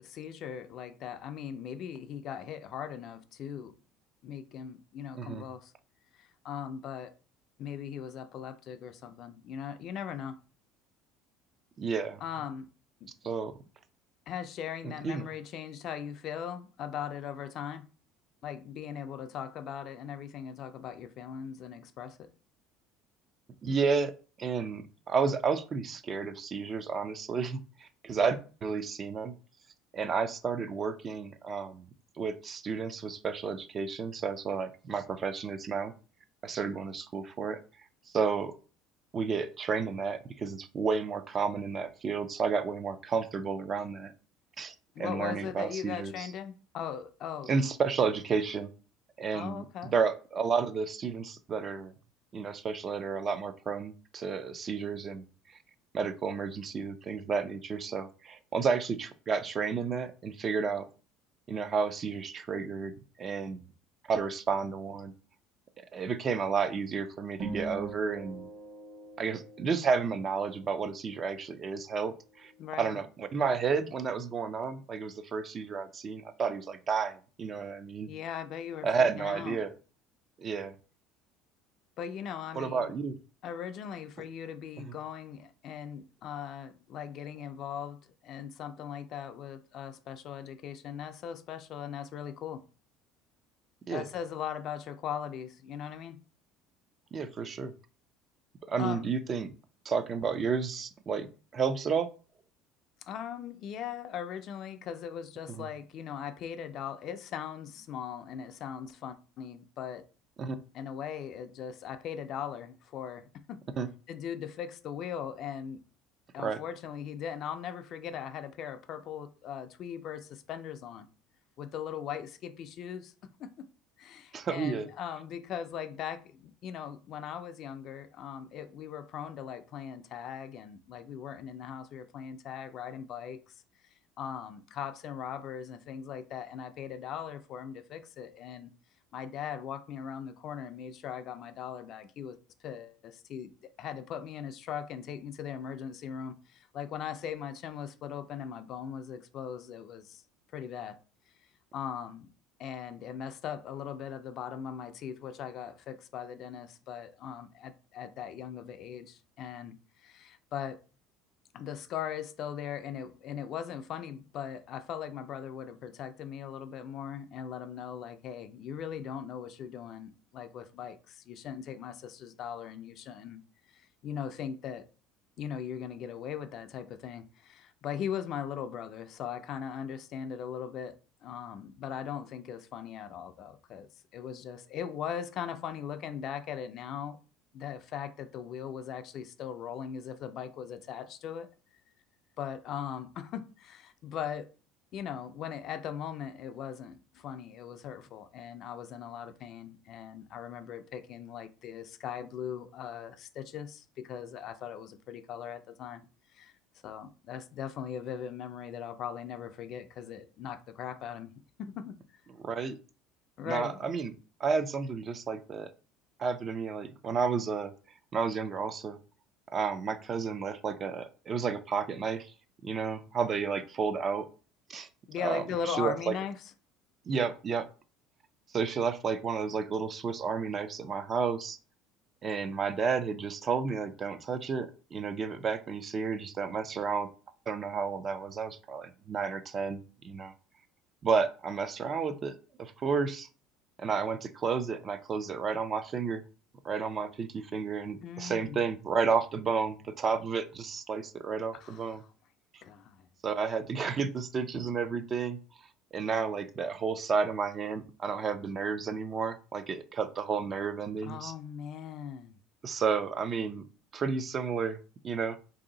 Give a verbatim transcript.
seizure like that. I mean, maybe he got hit hard enough to make him, you know, Mhm. convulse. Um, but maybe he was epileptic or something. You know, you never know. Yeah. Um, so has sharing that you, memory changed how you feel about it over time? Like being able to talk about it and everything and talk about your feelings and express it? Yeah, and I was I was pretty scared of seizures, honestly, because I'd really seen them. And I started working um, with students with special education, so that's what like my profession is now. I started going to school for it, so we get trained in that because it's way more common in that field. So I got way more comfortable around that and What was learning it that about you got trained seizures in? Oh, oh, in special education. And oh, okay. there are a lot of the students that are, you know, special ed are a lot more prone to seizures and medical emergencies and things of that nature. So once I actually tr- got trained in that and figured out, you know, how a seizure's triggered and how to respond to one, it became a lot easier for me to get over. And I guess just having my knowledge about what a seizure actually is helped. I don't Right. know. In my head, when that was going on, like it was the first seizure I'd seen, I thought he was like dying. You know what I mean? Yeah, I bet you were I had no freaking out. idea. Yeah. But you know, I What mean, about you? originally for you to be Mhm. going and uh like getting involved in something like that with uh special education, that's so special and that's really cool. That Yeah. says a lot about your qualities, you know what I mean? Yeah, for sure. I mean, do Um you think talking about yours like helps at all? um yeah, originally cuz it was just Mhm. like, you know, I paid a dollar. It sounds small and it sounds funny, but Mhm. in a way it just I paid a dollar for Mhm. the dude to fix the wheel and Right. unfortunately he didn't. I'll never forget it. I had a pair of purple uh, Tweety Bird suspenders on with the little white skippy shoes. Oh yeah. And um, because like back, you know, when I was younger, um, it we were prone to like playing tag and like we weren't in the house. We were playing tag, riding bikes, um, cops and robbers and things like that. And I paid a dollar for him to fix it. And my dad walked me around the corner and made sure I got my dollar back. He was pissed. He had to put me in his truck and take me to the emergency room. Like when I say my chin was split open and my bone was exposed, it was pretty bad. Um, and it messed up a little bit of the bottom of my teeth, which I got fixed by the dentist, but um, at at that young of an age, and but the scar is still there, and it and it wasn't funny, but I felt like my brother would have protected me a little bit more and let him know, like, hey, you really don't know what you're doing, like with bikes. You shouldn't take my sister's dollar, and you shouldn't, you know, think that, you know, you're gonna get away with that type of thing. But he was my little brother, so I kind of understand it a little bit. Um, but I don't think it's funny at all though, because it was just it was kind of funny looking back at it now. That fact that the wheel was actually still rolling as if the bike was attached to it. But um, but you know, when it at the moment it wasn't funny. It was hurtful, and I was in a lot of pain. And I remember picking like the sky blue uh, stitches because I thought it was a pretty color at the time. So that's definitely a vivid memory that I'll probably never forget because it knocked the crap out of me. Right. Nah, Right. I mean, I had something just like that happen to me like when I was uh when I was younger also. Um my cousin left like a it was like a pocket knife, you know, how they like fold out. Yeah, like the Um little she left army like knives. yep, yep. So she left like one of those like little Swiss Army knives at my house. And my dad had just told me, like, don't touch it, you know, give it back when you see her, just don't mess around. I don't know how old I was. I was probably nine or ten, you know. But I messed around with it, of course. And I went to close it, and I closed it right on my finger, right on my pinky finger. And the same Mm. thing, right off the bone. The top of it just sliced it right off the bone. Oh my So I had to go get the stitches and everything. And now, like, that whole side of my hand, I don't have the nerves anymore. Like, it cut the whole nerve God. endings. Oh man. So, I mean, pretty similar, you know?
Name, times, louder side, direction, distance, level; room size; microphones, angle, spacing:
voice 1, 0.0-3.7 4.2-5.7 6.1-7.1 7.6-10.4 12.2-12.7 13.0-13.1 14.3-17.9 18.4-22.3 45.0-47.5 49.3-50.0 72.6-73.0 78.1-79.6 82.0-82.9 83.4-92.6 93.9-96.2 98.8-99.1 103.1-110.1 110.7-113.6 114.1-115.8 116.3-121.1 121.6-123.1 123.4-123.5 124.0-133.4 134.2-138.7 139.1-142.4 142.6-143.5 143.8-150.2 150.5-151.0 151.7-152.3 152.6-160.8 161.5-173.4 173.7-174.9 175.4-181.0 181.2-187.2 187.5-191.5 192.4-194.5 194.9-206.0 206.3-206.5 206.8-211.3 211.6-212.0 213.4-213.9 225.1-226.4 248.0-248.6 251.5-252.0 252.6-253.1 261.0-262.4, left 8 dB, 45° left, 0.4 m, -39 dB
voice 2, 5.2-5.5 11.8-12.2 13.2-13.5 14.8-15.3 23.6-24.1 24.4-29.3 29.9-31.8 32.2-35.9 36.4-37.6 38.1-38.6 39.1-44.1 44.6-46.3 47.5-48.7 49.2-49.6 49.9-51.9 52.3-55.2 55.9-60.9 61.5-62.9 63.2-63.6 64.0-65.1 65.8-68.5 69.2-72.5 72.8-78.1 78.8-79.7 80.4-80.7 82.6-83.2 93.9-94.0 97.1-97.7 98.6-99.5 99.9-101.3 101.5-102.1 105.6-105.7 110.4-110.6 113.8-113.9 116.4-116.6 124.3-124.9 212.4-212.8 213.5-214.1 214.4-215.7 216.2-217.7 218.1-219.0 219.5-222.3 222.6-224.3 224.7-224.9 225.2-226.1 227.1-227.7 228.5-231.6 232.2-237.1 237.5-239.8 240.0-240.3 241.0-243.3 243.8-246.2 246.6-252.0 253.2-255.4 255.9-261.3 262.6-263.6 263.9-264.8 265.0-265.4, right 5 dB, 30° right, 0.4 m, -31 dB
sound 1, 67.4-70.0, right 3 dB, 45° right, 0.9 m, -41 dB
3.0 x 2.7 x 3.8 m
cardioid pair, 145°, 0 cm